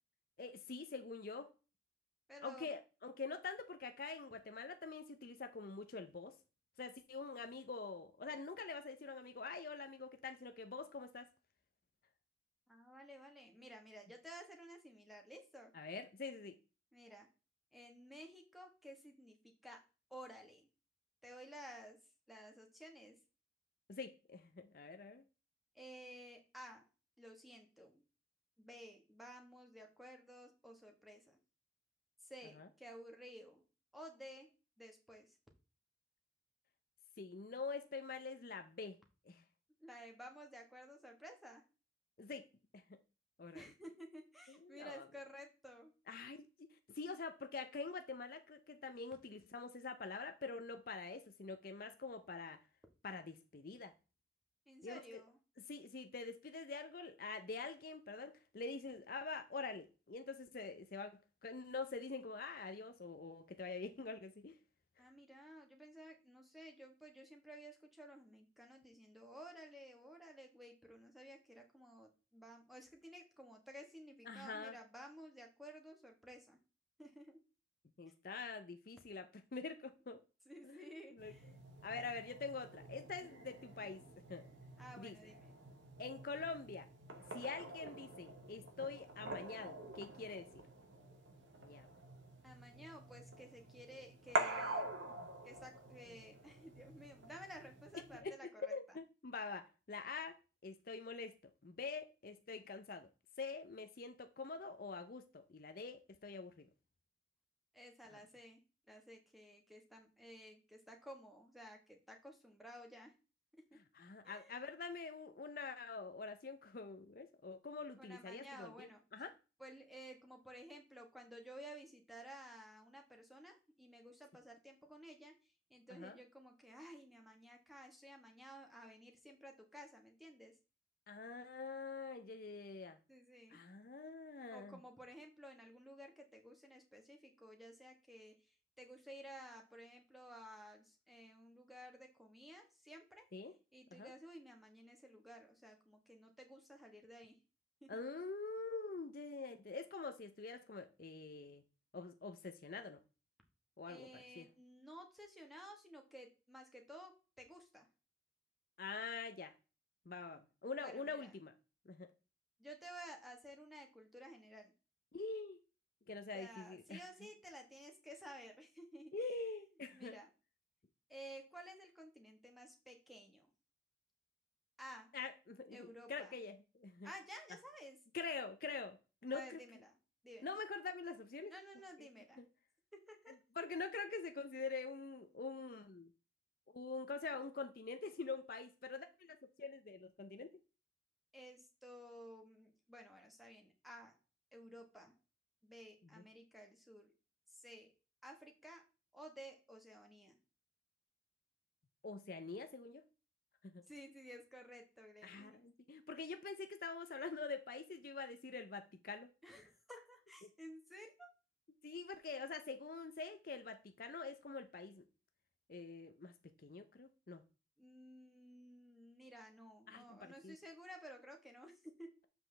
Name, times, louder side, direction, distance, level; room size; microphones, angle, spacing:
voice 1, 0.4-1.5 2.4-6.4 6.8-11.3 15.7-16.6 23.9-25.2 32.6-32.7 37.2-39.0 39.3-39.4 42.2-42.4 43.4-43.6 44.6-45.1 46.1-52.6 53.0-53.9 54.8-55.2 55.7-64.5 74.3-74.8 78.0-80.2 80.6-80.7 81.2-81.3 81.8-84.0 84.3-84.5 85.0-85.2 86.0-86.9 87.3-90.5 91.6-91.9 98.1-100.4 100.6-101.4 101.6-103.1 103.4-106.7 108.1-108.2 113.9-119.3 125.9-126.2 131.1-133.0 133.5-134.8 143.3-143.5 143.9-144.1 147.9-151.6 151.9-153.0 153.8-154.5 158.8-159.5 160.1-161.5 161.9-162.1 165.1-165.6 166.1-167.0 169.1-170.2 175.1-177.1 178.1-179.0 179.2-179.6 180.4-181.5 182.4-182.5 183.3-186.1 186.7-190.5 196.1-196.3 202.0-203.0 203.6-203.8 205.2-209.3 211.8-215.0 215.7-216.3 216.6-217.4 219.9-220.5, left 4 dB, 50° left, 0.5 m, -46 dB
voice 2, 2.3-2.7 12.7-15.7 16.9-17.3 17.7-19.8 20.1-20.7 21.2-22.0 22.3-23.2 25.7-26.9 27.2-28.0 28.6-31.4 32.2-33.6 33.9-34.5 34.8-35.3 39.8-41.6 43.5-45.9 54.7-55.4 65.0-76.6 77.0-77.4 80.5-81.5 84.8-85.5 92.4-95.0 95.4-99.0 107.7-108.6 108.9-113.1 113.7-113.8 114.2-114.6 118.0-119.0 119.6-125.4 125.7-130.5 133.1-133.6 134.5-143.3 143.7-147.4 147.8-148.0 153.9-157.9 160.8-161.3 162.6-164.7 166.3-169.3 169.9-170.3 171.1-173.5 174.8-175.1 175.7-176.4 177.0-178.0 179.3-179.9 180.2-180.5 181.5-182.4 182.9-183.4 191.3-194.2 194.5-195.1 195.6-197.1 197.5-197.9 198.2-198.9 199.1-200.4 203.9-205.6 209.4-211.3 217.8-222.2, equal, ahead, 1.2 m, -55 dB
sound 1, 81.2-98.2, right 2 dB, 80° right, 1.2 m, -47 dB
7.2 x 5.9 x 3.3 m
head